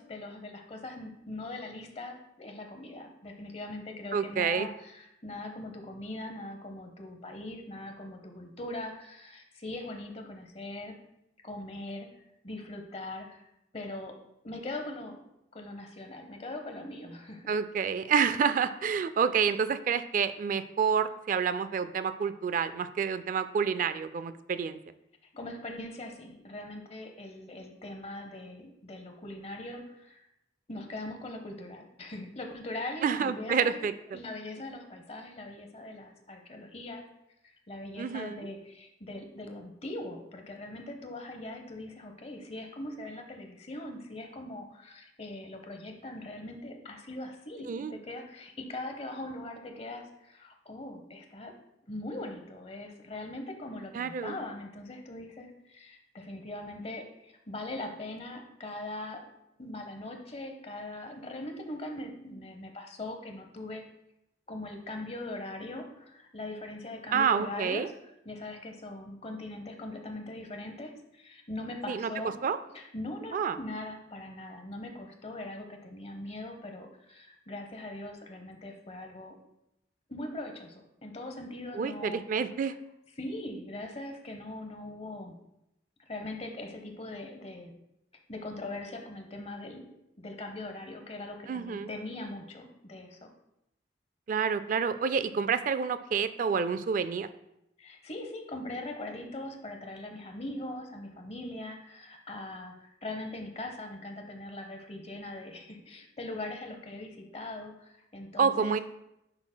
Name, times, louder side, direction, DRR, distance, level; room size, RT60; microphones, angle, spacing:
voice 1, 0.0-11.0 11.4-13.5 13.7-14.2 14.4-15.2 15.5-17.5 25.3-30.3 30.7-33.8 34.1-37.0 37.4-51.5 51.9-59.3 59.6-63.8 64.5-67.9 68.2-72.4 72.7-79.3 80.1-82.2 83.2-85.3 86.0-87.8 88.3-93.3 97.8-108.8, left 2 dB, 35° left, 4 dB, 0.9 m, -41 dB
voice 2, 4.1-4.7 17.5-24.8 33.0-34.2 38.0-38.5 47.7-47.9 53.9-54.4 67.1-67.9 71.9-72.1 72.4-72.6 73.3-73.6 81.7-82.7 91.5-91.9 94.3-97.3 108.4-108.8, right 6 dB, 45° right, 12 dB, 0.3 m, -28 dB
9.8 x 5.9 x 2.2 m, 0.83 s
head